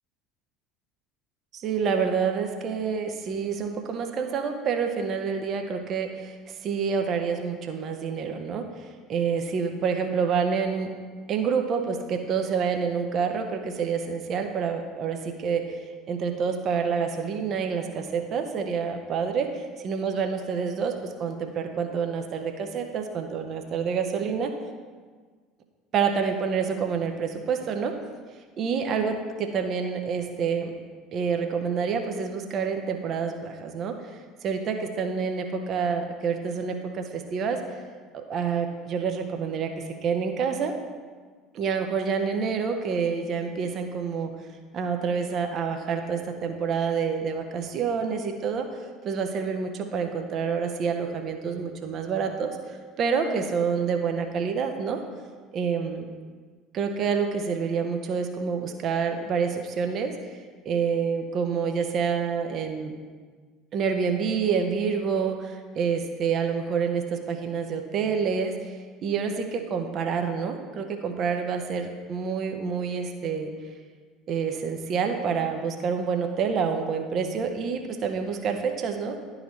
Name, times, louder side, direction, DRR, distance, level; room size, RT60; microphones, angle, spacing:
voice 1, 1.5-10.9 11.3-19.5 19.8-24.5 25.9-28.0 28.6-30.7 31.1-37.6 38.1-40.8 41.5-44.4 44.7-55.0 55.5-56.1 56.7-60.4 60.6-62.9 63.7-73.5 74.3-79.2, right 6 dB, 45° right, 5 dB, 0.7 m, -28 dB
11.0 x 3.9 x 3.0 m, 1.5 s
figure-of-eight pair, 65°, 0 cm